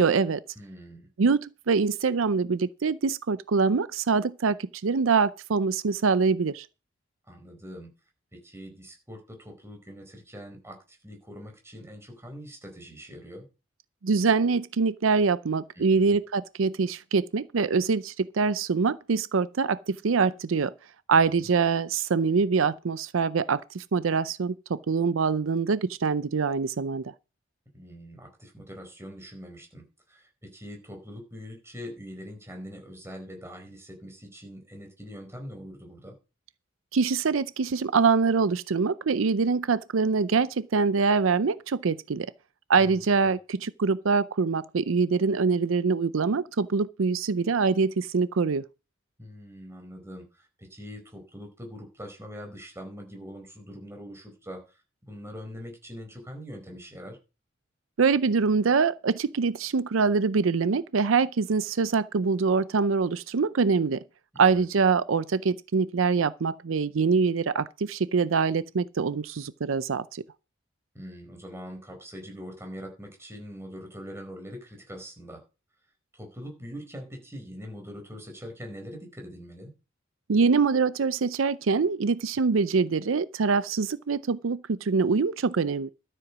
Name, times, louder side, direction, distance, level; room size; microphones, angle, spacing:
voice 1, 0.0-0.4 1.2-6.7 14.0-20.7 21.1-27.1 36.9-42.3 42.7-48.6 58.0-64.0 64.4-70.2 80.3-85.9, right 5 dB, 80° right, 0.5 m, -24 dB
voice 2, 0.6-1.1 7.3-7.9 8.3-13.5 15.7-16.1 21.1-21.5 27.7-36.1 42.8-43.0 43.2-43.3 49.2-57.2 64.3-64.6 70.9-75.4 76.1-79.7, equal, 15° right, 4.7 m, -43 dB
13.0 x 7.6 x 6.1 m
head